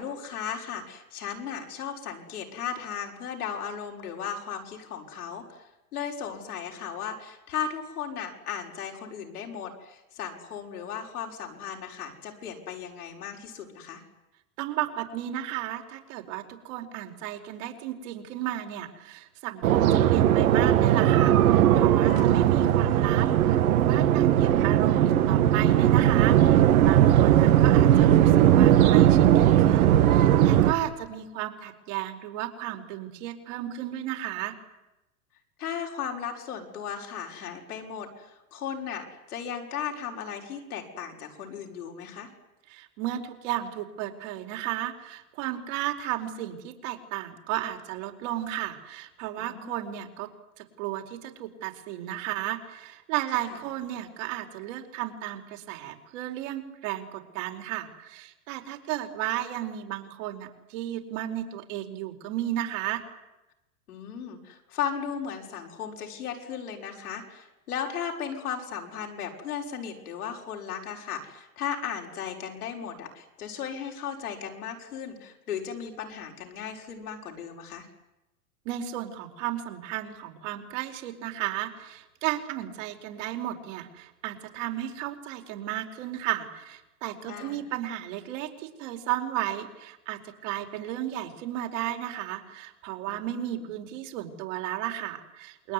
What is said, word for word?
ลูกค้าค่ะฉันน่ะชอบสังเกตท่าทางเพื่อเดาอารมณ์หรือว่าความคิดของเขาเลยสงสัยอะค่ะว่าถ้าทุกคนน่ะอ่านใจคนอื่นได้หมดสังคมหรือว่าความสัมพันธ์นะคะจะเปลี่ยนไปยังไงมากที่สุดนะคะต้องบอกแบบนี้นะคะถ้าเกิดว่าทุกคนอ่านใจกันได้จริงๆขึ้นมาเนี่ยสังคมจะเปลี่ยนไปมากเลยล่ะค่ะเพราะว่าจะไม่มีความลับหรือว่าการเก็บอารมณ์อีกต่อไปเลยนะคะบางคนนะก็อาจจะรู้สึกว่าใกล้ชิดกันขึ้นแต่ก็อาจจะมีความขัดแย้งหรือว่าความตึงเครียดเพิ่มขึ้นด้วยนะคะ ถ้าความลับส่วนตัวค่ะหายไปหมดคนน่ะจะยังกล้าทำอะไรที่แตกต่างจากคนอื่นอยู่ไหมคะเมื่อทุกอย่างถูกเปิดเผยนะคะความกล้าทำสิ่งที่แตกต่างก็อาจจะลดลงค่ะเพราะว่าคนเนี่ยก็จะกลัวที่จะถูกตัดสินนะคะหลายๆคนค่ะเนี่ยก็อาจจะเลือกทำตามกระแสเพื่อเลี่ยงแรงกดดันค่ะแต่ถ้าเกิดว่ายังมีบางคนอ่ะที่ยึดมั่นในตัวเองอยู่ก็มีนะคะ อืมฟังดูเหมือนสังคมจะเครียดขึ้นเลยนะคะแล้วถ้าเป็นความสัมพันธ์แบบเพื่อนสนิทหรือว่าคนรักอะค่ะถ้าอ่านใจกันได้หมดอะจะช่วยให้เข้าใจกันมากขึ้นหรือจะมีปัญหากันง่ายขึ้นมากกว่าเดิมอะคะในส่วนของความสัมพันธ์ของความใกล้ชิดนะคะ การอ่านใจกันได้หมดเนี่ยอาจจะทำให้เข้าใจกันมากขึ้นค่ะ แต่ก็จะมีปัญหาเล็กๆที่เคยซ่อนไว้อาจจะกลายเป็นเรื่องใหญ่ขึ้นมาได้นะคะ เพราะว่าไม่มีพื้นที่ส่วนตัวแล้วล่ะค่ะ เรา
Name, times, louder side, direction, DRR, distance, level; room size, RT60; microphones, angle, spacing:
voice 1, 0.0-14.0 22.1-22.5 27.0-27.6 35.6-42.3 49.4-49.9 53.4-53.6 63.9-77.9 87.3-87.7 93.1-93.7, left 7 dB, 80° left, 1 dB, 6.3 m, -36 dB
voice 2, 14.6-34.6 42.7-50.3 50.6-63.0 78.6-95.7, right 13 dB, 60° right, 5 dB, 4.7 m, -34 dB
sound 1, 19.6-30.7, right 11 dB, 75° right, 2.4 m, -19 dB
28.0 x 21.5 x 9.7 m, 0.96 s
hypercardioid pair, 115°, 44 cm